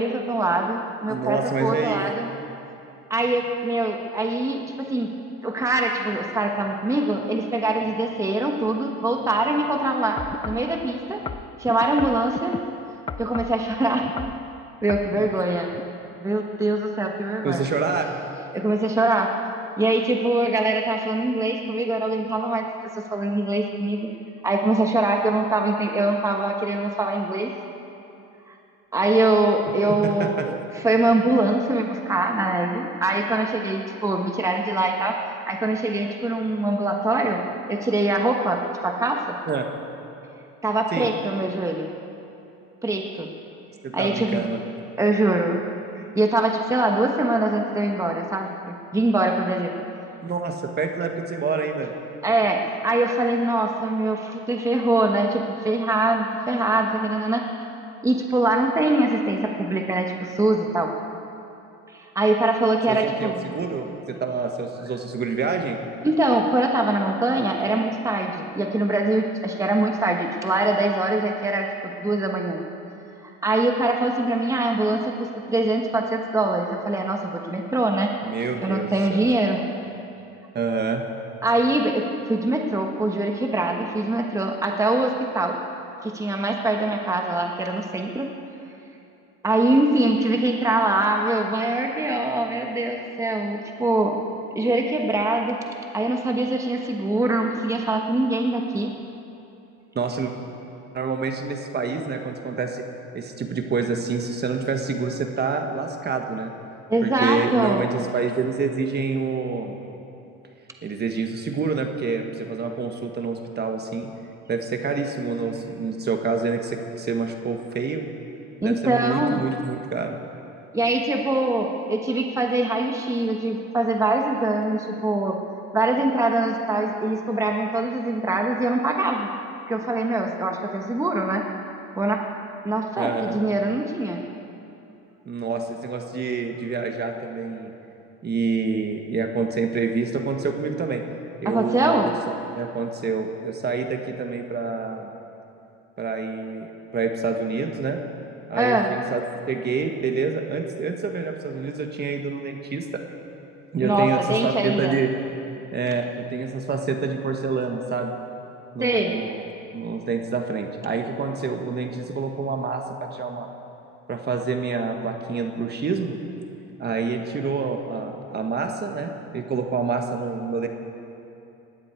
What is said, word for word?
de um lado, meu pai tá do outro lado. Aí, meu, aí, tipo assim, o cara, tipo, os caras que estavam comigo, eles pegaram, eles desceram tudo, voltaram e me encontraram lá, no meio da pista, chamaram a ambulância, que eu comecei a chorar. Meu, que vergonha. Meu Deus do céu, que vergonha. Comecei a chorar? Eu comecei a chorar. E aí, tipo, a galera tava falando inglês comigo, eu não aguentava mais as pessoas falando inglês comigo. Aí eu comecei a chorar, porque eu não tava, eu não tava querendo falar inglês. Aí eu, eu, foi uma ambulância me buscar na área. Aí quando eu cheguei, tipo, me tiraram de lá e tal. Aí quando eu cheguei, tipo, num ambulatório, eu tirei a roupa, tipo, a calça. É. Tava Sim. preto o meu joelho. Preto. Você tá aí, tipo, eu juro. E eu tava, tipo, sei lá, duas semanas antes de eu ir embora, sabe? Vim embora pro Brasil. Nossa, perto da época de você ir embora ainda. É, aí eu falei, nossa, meu, tu ferrou, né? Tipo, ferrado, ferrado, ferrado, e, tipo, lá não tem assistência pública, né? Tipo, SUS e tal. Aí o cara falou que você era, tipo... Você seguro? Você tava, você usou seu seguro de viagem? Então, quando eu tava na montanha, era muito tarde. E aqui no Brasil, acho que era muito tarde. Tipo, lá era dez horas e aqui era, tipo, duas da manhã. Aí o cara falou assim pra mim, ah, a ambulância custa trezentos, quatrocentos dólares. Eu falei, nossa, eu vou de metrô, né? Meu eu Deus. não tenho dinheiro. Uhum. Aí eu fui de metrô, com o joelho quebrado, fui de metrô até o hospital, que tinha mais perto da minha casa lá, que era no centro. Aí, enfim, tive que entrar lá, meu, maior que ó, meu Deus do céu, tipo, joelho quebrado. Aí eu não sabia se eu tinha seguro, não conseguia falar com ninguém daqui. Nossa, normalmente nesse país, né, quando acontece esse tipo de coisa assim, se você não tiver seguro, você tá lascado, né? Exato. Porque normalmente nesse país eles exigem o... Eles exigem o seguro, né? Porque você fazer uma consulta no hospital assim, deve ser caríssimo. No, no seu caso, ainda que você, que você machucou feio, deve então, ser muito, muito, muito caro. E aí, tipo, eu tive que fazer raio-x, eu tive que fazer vários exames, tipo, várias entradas nos hospitais, eles cobravam todas as entradas e eu não pagava. Porque eu falei, meu, eu acho que eu tenho seguro, né? Vou na, na fé, ah. dinheiro eu não tinha. Nossa, esse negócio de, de viajar também e, e acontecer imprevisto aconteceu comigo também. Eu, aconteceu? Eu, aconteceu. Eu saí daqui também pra, pra ir para os Estados Unidos, né? Aí é. eu peguei, beleza. Antes, antes de eu viajar para os Estados Unidos, eu tinha ido no dentista. E eu Nossa, tenho essas facetas de. É, eu tenho essas facetas de porcelana, sabe? No, nos dentes da frente. Aí o que aconteceu? O dentista colocou uma massa para tirar uma. para fazer minha plaquinha do bruxismo. Aí ele tirou a, a massa, né? Ele colocou a massa no meu dente.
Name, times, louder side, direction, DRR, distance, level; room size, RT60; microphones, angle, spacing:
voice 1, 0.0-2.3 3.1-5.1 5.4-10.2 10.4-11.2 11.6-12.5 13.2-14.1 14.8-15.7 16.2-17.7 18.5-19.3 19.8-22.7 22.9-24.1 24.4-27.5 28.5-28.6 28.9-37.4 37.7-39.3 40.6-41.9 42.8-43.3 43.9-44.4 45.0-45.6 45.9-49.7 52.2-57.5 58.0-60.9 61.9-63.5 66.0-72.6 73.2-78.1 78.6-79.6 81.4-85.6 86.0-88.3 89.4-94.2 94.5-95.7 95.9-98.9 106.9-107.9 118.6-119.4 120.7-125.4 125.7-129.3 129.7-131.4 131.9-132.2 132.6-134.2 141.4-142.1 148.5-148.9 153.8-155.0 158.8-159.1, right 2 dB, 10° right, 2 dB, 1.2 m, -23 dB
voice 2, 1.1-2.1 15.1-15.3 17.4-18.1 30.0-30.5 39.5-39.6 40.9-41.1 43.8-44.6 50.2-51.9 62.9-65.8 78.2-79.3 80.5-81.0 99.9-100.3 100.9-102.8 103.1-106.5 107.0-109.7 110.8-114.1 114.5-118.0 118.6-120.2 133.0-133.3 135.3-137.7 138.2-141.0 141.4-142.1 142.5-145.1 146.0-148.0 148.5-149.2 149.5-153.0 153.7-155.1 155.7-158.1 158.7-159.4 159.7-163.5 164.1-166.2 166.8-170.7, right 5 dB, 35° right, 5 dB, 1.4 m, -27 dB
sound 1, 10.2-10.7 11.3-12.6 13.1-13.6 14.0-14.4 14.9-15.1 15.7-15.8, left 6 dB, 15° left, 0.4 m, -33 dB
18.5 x 13.0 x 4.5 m, 2.7 s
supercardioid pair, 100°, 31 cm